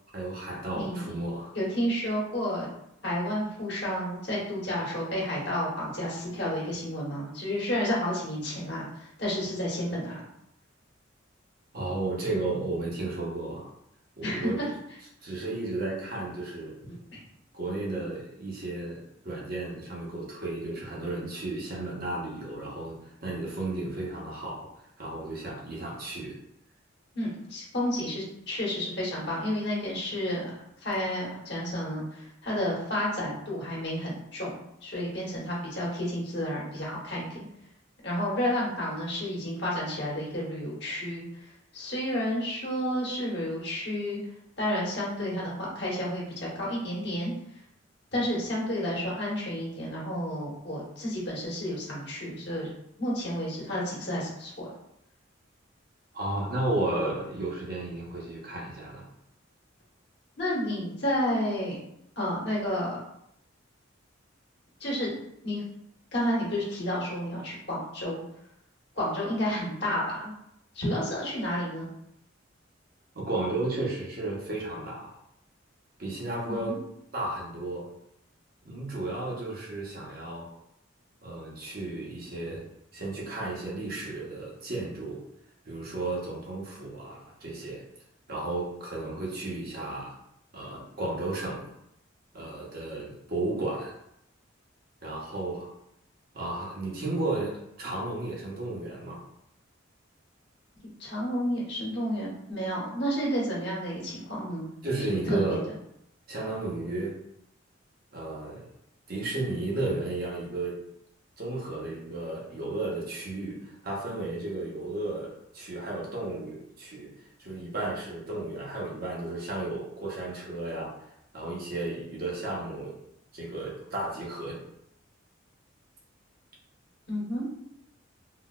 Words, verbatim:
还有海盗出你没。有听说过台湾富商在度假的时候被海盗绑架撕票的一个新闻吗？其实虽然是好几年前啦，但是是在仙本那。哦，这个我没听说过，我我只只是一直在看，就是国内的一些软件上面给我推，就是很多人去仙本那旅游，然后那里的风景非常的好，然后我就想也想去。嗯，风景是确实是非常棒，因为那边是开讲讲呢，它的发展度还没很重，所以变成它比较贴近自然，比较好看一点。然后热浪岛呢是已经发展起来的一个旅游区，虽然说是旅游区，当然相对它的话开销会比较高一点点，但是相对来说安全一点。然后我自己本身是有常去，所以目前为止它的景色还是不错的。哦，那我有时间一定会去看一下的。那你在呃那个，就是你刚才你不是提到说你要去广州，广州应该很大吧？主要是要去哪里呢？呃广州确实是非常大，比新加坡要嗯哼。大很多。我们主要就是想要，呃，去一些，先去看一些历史的建筑，比如说总统府啊这些，然后可能会去一下，呃，广州省，呃的博物馆，然后，啊、你听过长隆野生动物园吗？长隆野生动物园没有，那是一个怎么样的一个情况呢？就是一有什么特别的？个相当于呃迪士尼乐园一样一个综合的一个游乐的区域，它分为这个游乐区还有动物区，就是一半是动物园，还有一半就是像有过山车呀，然后一些娱乐项目这个大集合。嗯哼。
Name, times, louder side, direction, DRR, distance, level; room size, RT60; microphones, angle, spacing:
voice 1, 0.1-1.5 11.7-13.7 14.2-14.6 15.2-16.7 17.5-24.7 25.0-26.3 56.1-59.1 73.1-75.1 76.0-76.8 77.1-77.9 78.6-80.5 81.2-82.6 82.9-85.2 85.6-87.8 88.3-90.1 90.5-91.7 92.3-94.0 95.0-95.7 96.3-99.2 104.8-105.6 106.3-107.2 108.1-108.7 109.1-110.8 111.4-117.1 117.4-120.9 121.3-123.0 123.3-124.6, right 2 dB, 50° right, -3 dB, 0.8 m, -33 dB
voice 2, 0.7-1.1 1.5-2.7 3.0-10.3 14.2-14.7 16.9-17.2 27.1-30.5 30.8-37.5 38.0-44.2 44.6-47.3 48.1-52.7 53.0-54.7 60.4-61.8 62.2-63.0 64.8-65.1 65.4-65.6 66.1-68.2 68.9-70.3 70.7-71.9 76.4-76.8 101.0-104.7 105.1-105.6 127.1-127.4, equal, 60° left, -5 dB, 1.2 m, -31 dB
3.7 x 2.2 x 2.3 m, 0.77 s
head